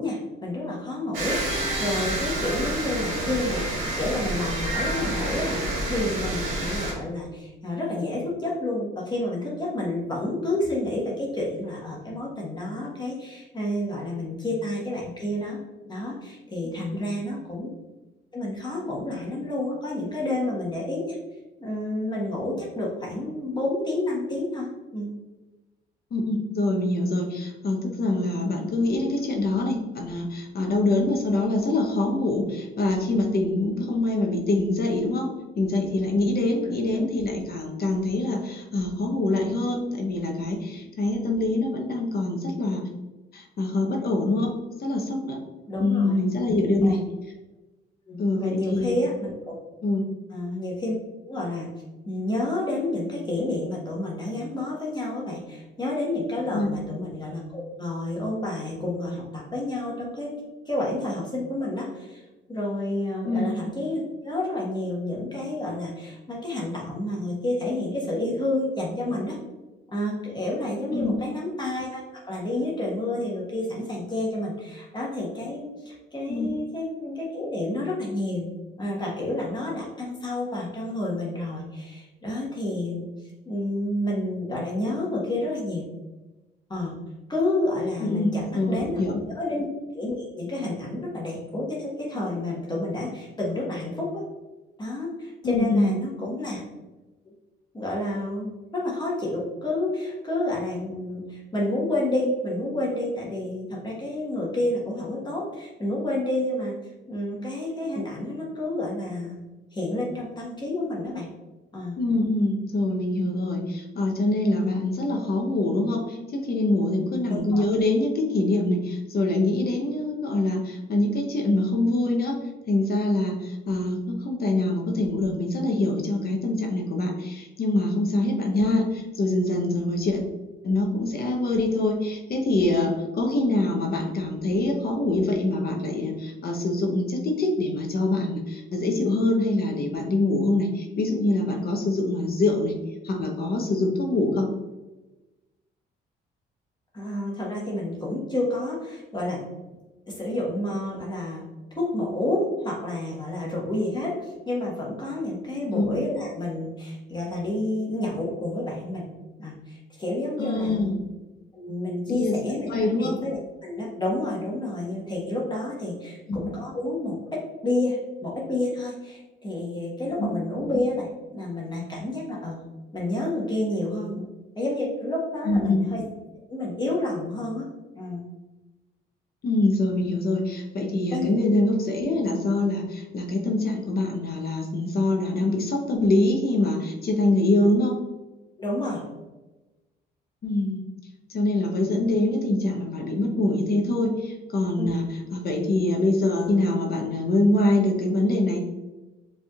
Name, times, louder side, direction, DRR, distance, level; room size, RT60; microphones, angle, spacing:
voice 1, 0.0-15.6 15.8-17.7 18.3-21.2 21.6-25.1 36.6-37.1 45.7-47.0 48.1-49.5 50.3-50.9 51.2-51.7 52.1-60.3 60.7-62.2 62.5-69.4 69.9-78.5 78.8-83.1 83.5-85.9 86.7-87.0 87.3-89.0 89.3-89.6 89.9-94.2 94.8-96.6 97.2-97.3 97.7-106.8 107.1-109.3 109.7-111.3 111.7-111.9 117.3-117.6 128.5-128.6 146.9-149.4 150.1-151.4 151.7-159.1 159.4-161.0 161.5-162.7 163.0-167.2 167.6-172.6 172.9-174.2 174.5-176.0 176.5-177.7 177.9-178.2 181.1-181.4 188.6-189.1 194.8-194.9, left 1 dB, 20° left, -4 dB, 1.3 m, -29 dB
sound 1, 1.1-6.9, right 1 dB, 80° right, 1.5 m, -28 dB
voice 2, 16.6-17.0 26.1-35.3 35.6-42.9 43.3-44.5 44.8-45.4 45.8-47.0 48.2-48.9 49.8-50.0 56.5-56.8 63.2-63.5 70.9-71.1 76.3-76.5 88.0-89.2 95.4-95.9 112.0-116.2 116.4-122.4 122.7-130.2 130.6-142.7 143.0-144.5 155.7-156.0 160.4-161.1 162.1-162.4 162.7-163.1 166.3-166.5 170.2-170.3 175.4-175.9 179.4-188.0 190.4-190.8 191.3-195.0 195.3-198.6, left 2 dB, 50° left, 2 dB, 0.9 m, -24 dB
5.1 x 3.5 x 2.4 m, 1.1 s
cardioid pair, 90°, 20 cm